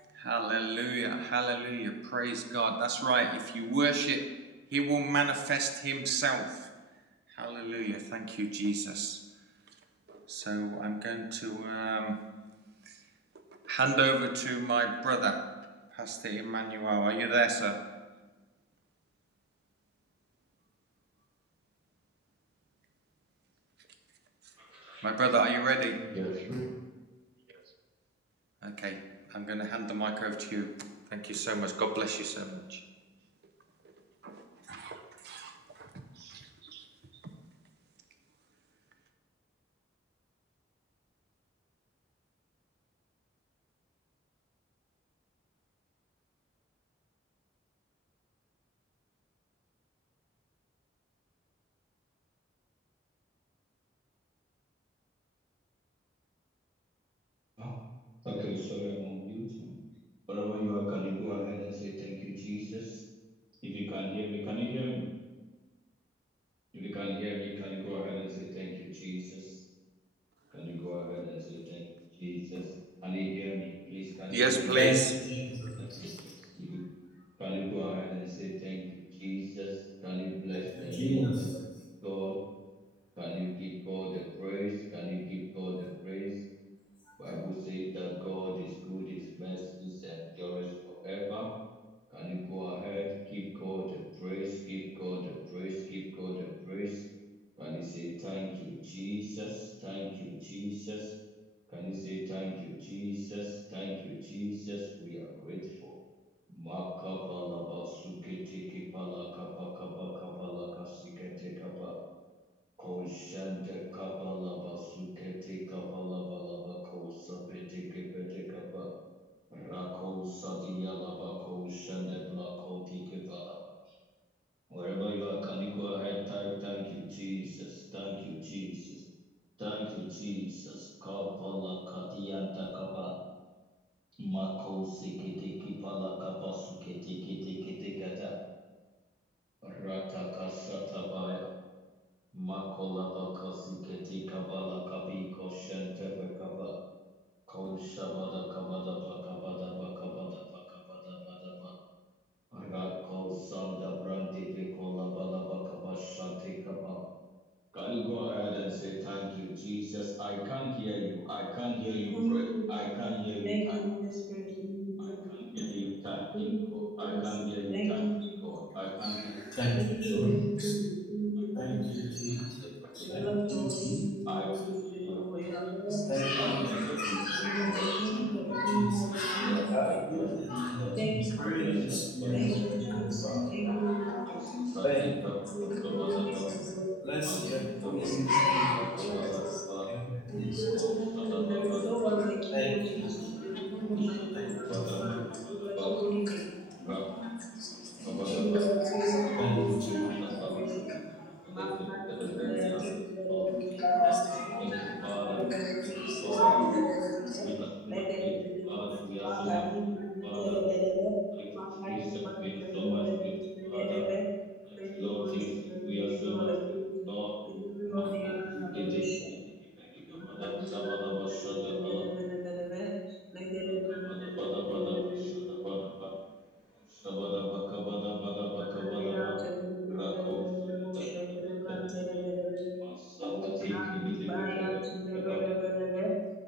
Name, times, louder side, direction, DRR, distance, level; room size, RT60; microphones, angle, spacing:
voice 1, 0.1-4.2 4.7-6.7 7.3-9.2 10.1-12.2 12.9-13.0 13.6-15.4 15.9-17.8 25.0-26.0 27.5-27.6 28.6-29.0 29.3-30.7 31.1-32.8 34.2-35.9 36.2-36.8 74.3-75.1, right 4 dB, 60° right, 7 dB, 0.6 m, -31 dB
voice 2, 24.6-25.1 26.0-26.6 57.6-57.7 58.2-59.8 60.3-63.0 63.6-65.1 66.7-69.6 70.5-71.8 72.1-72.7 73.0-74.8 75.7-76.8 77.4-78.8 79.1-81.3 82.0-82.3 83.2-86.4 87.2-91.5 92.1-97.0 97.6-101.1 101.7-105.9 106.5-112.0 112.8-118.9 119.5-123.9 124.7-129.0 129.6-133.2 134.2-138.3 139.6-141.5 142.3-146.7 147.5-151.7 152.5-157.0 157.7-163.8 165.0-168.0 168.4-169.4 170.1-170.8 171.6-172.6 172.9-173.0 173.8-173.9 174.3-175.5 176.4-177.9 179.2-180.3 180.8-180.9 181.6-182.5 184.0-184.1 184.4-186.5 187.2-187.4 187.8-188.1 188.7-189.4 189.7-189.9 190.8-190.9 191.3-192.2 193.5-193.6 193.9-195.9 196.8-197.0 198.0-198.6 199.7-200.6 200.9-201.0 201.6-202.8 203.3-203.4 204.6-205.4 205.8-205.9 206.2-206.6 207.4-207.7 208.2-208.3 208.7-209.6 210.2-210.6 211.9-213.0 213.6-214.0 214.6-216.5 217.0-217.3 217.8-218.3 218.7-219.0 219.8-222.0 224.0-226.1 226.9-229.4 229.9-230.4 230.9-231.1 231.7-232.0 232.8-234.8 235.3-235.4, equal, 30° right, -8 dB, 2.0 m, -38 dB
voice 3, 74.7-75.8 80.5-81.6 87.0-87.3 169.1-170.3 170.6-170.7 171.6-174.1 176.1-176.6 178.7-178.9 179.2-179.3 179.7-182.5 182.9-183.7 184.8-185.0 187.0-188.3 189.9-190.5 192.5-192.7 194.3-194.8 199.4-199.8 218.5-218.9, equal, 25° left, -5 dB, 1.9 m, -34 dB
voice 4, 162.1-165.3 166.3-168.5 169.0-169.2 169.8-172.4 173.0-176.7 177.3-180.4 180.9-181.9 182.3-184.5 185.5-188.5 188.9-189.6 190.3-196.5 198.2-200.6 201.5-204.1 205.0-207.4 207.9-208.8 209.2-211.2 211.5-214.3 214.8-216.9 217.4-219.3 220.1-225.5 228.5-232.8 233.3-236.1, right 1 dB, ahead, -7 dB, 1.6 m, -35 dB
voice 5, 175.9-179.6 180.5-181.3 182.3-184.9 185.6-186.7 187.3-189.6 190.3-192.2 192.9-195.4 195.8-195.9 196.5-201.6 202.1-202.8 203.5-205.0 205.3-207.3, left 1 dB, 50° left, -2 dB, 1.5 m, -35 dB
6.5 x 3.9 x 5.9 m, 1.2 s
head